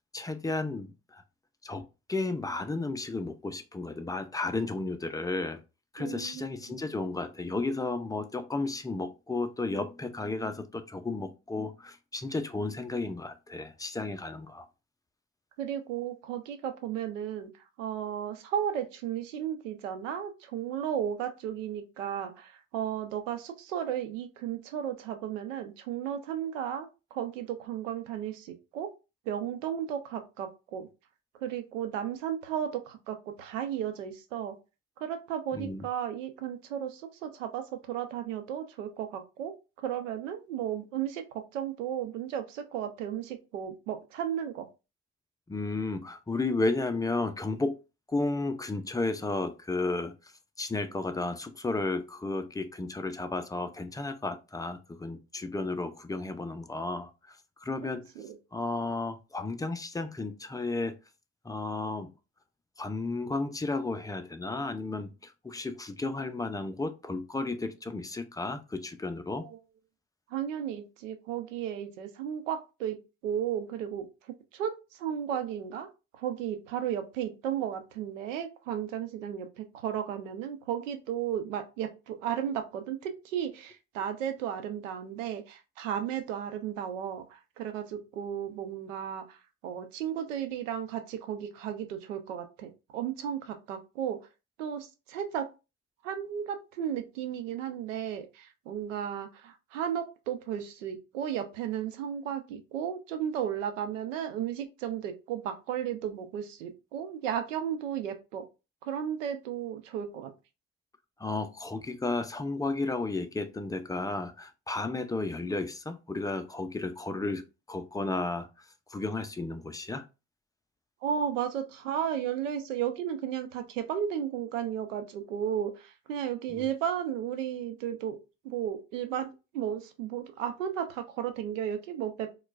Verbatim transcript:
최대한 적게 많은 음식을 먹고 싶은 것 같아요. 마 다른 종류들을. 그래서 시장이 진짜 좋은 것 같아요. 여기서 뭐 쪼끔씩 먹고 또 옆에 가게 가서 또 조금 먹고 진짜 좋은 생각인 것 같아, 시장에 가는 거. 그리고 거기가 보면은 어 서울의 중심지잖아. 종로 오 가 쪽이니까 어 너가 숙소를 이 근처로 잡으면은 종로 삼 가 거기도 관광 다닐 수 있고 명동도 가깝고 그리고 남산타워도 가깝고 다 이어져 있어. 그렇다 음. 보니까 이 근처로 숙소 잡아서 돌아다녀도 좋을 것 같고 그러면은 뭐 음식 걱정도 문제 없을 것 같아. 음식 뭐 뭐 찾는 거. 음. 우리 왜냐하면 경복궁 근처에서 그 지낼 거거든. 숙소를 거기 근처를 잡아서 괜찮을 것 같다. 그건 주변으로 구경해 보는 거. 그러면 그치. 어 광장시장 근처에 어 관광지라고 해야 되나? 아니면 혹시 구경할 만한 곳, 볼거리들이 좀 있을까? 그 주변으로? 어, 당연히 있지. 거기에 이제 성곽도 있고, 그리고 북촌 성곽인가? 거기 바로 옆에 있던 것 같은데, 광장시장 옆에 걸어가면은 거기도 막 예쁘, 아름답거든. 특히 낮에도 아름다운데, 밤에도 아름다워. 그래가지고 뭔가, 어, 친구들이랑 같이 거기 가기도 좋을 것 같아. 엄청 가깝고, 또 살짝 산 같은 느낌이긴 한데, 뭔가 한옥도 볼 수 있고 옆에는 성곽이고 좀 더 올라가면은 음식점도 있고 막걸리도 먹을 수 있고 야경도 예뻐. 그런데도 좋을 것 같아. 어, 거기가 성곽이라고 얘기했던 데가 밤에도 열려 있어? 우리가 거기를 걸을 걷거나 구경할 수 있는 곳이야? 어, 맞아. 다 열려 있어. 여기는 그냥 다 개방된 공간이어가지고, 그냥 여기 음. 일반, 우리들도, 뭐, 일반, 뭐, 뭐, 아무나 다 걸어 댕겨. 여기 뭐,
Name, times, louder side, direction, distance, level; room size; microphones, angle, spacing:
voice 1, 0.1-1.2 1.6-5.6 5.9-14.7 35.5-35.9 45.5-47.8 48.1-50.3 50.6-58.1 58.5-60.9 61.4-62.1 62.8-69.4 111.2-120.0 126.5-126.7, left 3 dB, 10° left, 0.5 m, -33 dB
voice 2, 6.0-6.8 15.6-17.5 17.8-28.9 29.3-30.9 31.4-34.5 35.0-39.5 39.8-44.7 58.3-58.4 69.4-69.6 70.3-73.0 73.2-74.0 74.5-75.9 76.1-89.4 89.6-94.2 94.6-95.5 96.0-108.4 108.8-110.3 121.0-128.2 128.4-129.3 129.5-132.3, right 9 dB, 80° right, 0.8 m, -34 dB
4.4 x 2.3 x 2.5 m
hypercardioid pair, 70°, 37 cm